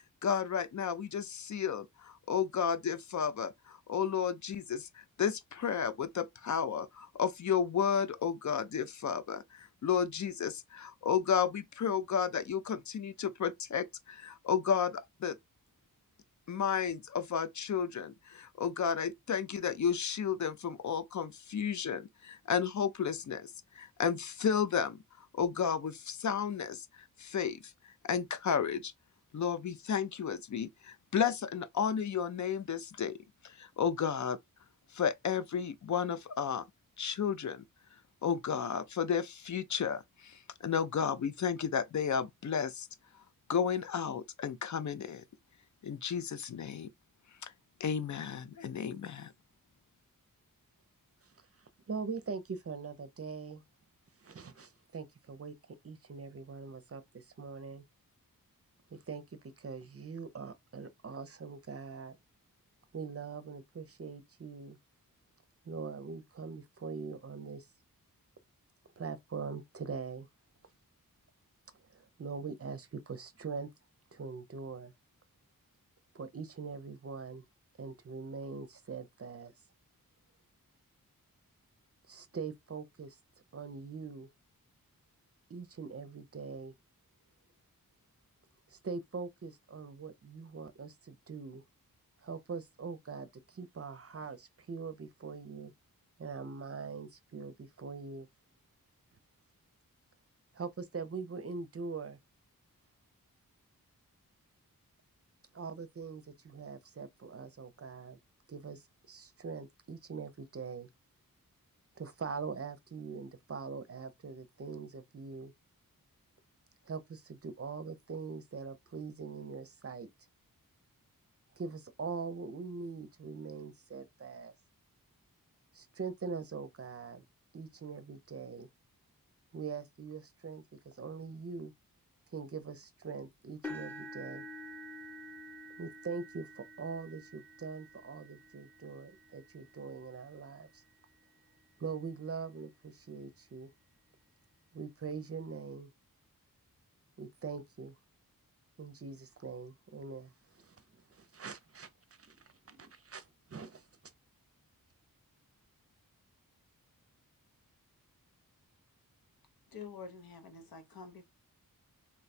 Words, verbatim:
God, right now, we just seal, oh God, dear Father, oh Lord Jesus, this prayer with the power of your word, oh God, dear Father. Lord Jesus, oh God, we pray, oh God, that you'll continue to protect, oh God, the minds of our children. Oh God, I thank you that you'll shield them from all confusion and hopelessness and fill them, oh God, with soundness, faith, and courage. Lord, we thank you as we bless and honor your name this day, oh God, for every one of our children, oh God, for their future. And oh God, we thank you that they are blessed going out and coming in. In Jesus' name, amen and amen. Lord, we thank you for another day. Thank you for waking each and every one of us up this morning. We thank you because you are an awesome God. We love and appreciate you. Lord, we come before you on this platform today. Lord, we ask you for strength to endure for each and every one and to remain steadfast. Stay focused on you each and every day. Stay focused on what you want us to do. Help us, oh God, to keep our hearts pure before you and our minds pure before you. Help us that we will endure all the things that you have set for us, oh God. Give us strength each and every day to follow after you and to follow after the things of you. Help us to do all the things that are pleasing in your sight. Give us all what we need to remain steadfast. Strengthen us, oh God, each and every day. We ask for your strength because only you can give us strength each and every day. We thank you for all that you've done, for all that you're doing, that you're doing in our lives. Lord, we love and appreciate you. We praise your name. We thank you. In Jesus' name, amen. Dear Lord in heaven, as I come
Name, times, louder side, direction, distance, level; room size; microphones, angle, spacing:
voice 1, 0.2-15.4 16.5-28.9 29.3-34.4 34.9-36.7 37.0-37.6 37.9-42.9 43.1-43.2 43.5-45.2 45.8-46.9 47.3-47.5 47.8-49.3, left 7 dB, 55° left, 0.4 m, -33 dB
voice 2, 51.9-53.6 54.2-57.8 58.9-59.2 59.6-62.2 62.9-64.8 65.6-67.7 69.0-70.3 71.9-73.7 74.1-74.9 76.1-77.4 77.8-79.5 82.1-83.2 83.5-84.3 85.5-86.7 88.7-91.6 92.2-95.7 96.2-98.3 100.5-102.2 105.5-108.2 108.5-110.9 112.0-115.5 116.9-120.1 121.6-124.5 125.7-127.2 127.5-128.7 129.5-131.7 132.3-134.4 135.8-140.7 141.8-143.7 144.7-145.9 147.2-147.9 148.8-150.8 151.1-151.9 152.2-152.4 152.7-153.9, right 5 dB, 40° right, 0.5 m, -42 dB
sound 1, 133.6-141.7 142.3-142.5 143.0-143.1 144.5-144.6, left 1 dB, 5° left, 0.7 m, -49 dB
voice 3, 159.7-161.2, left 5 dB, 80° left, 0.8 m, -47 dB
2.8 x 2.2 x 4.1 m
wide cardioid pair, 70°, 36 cm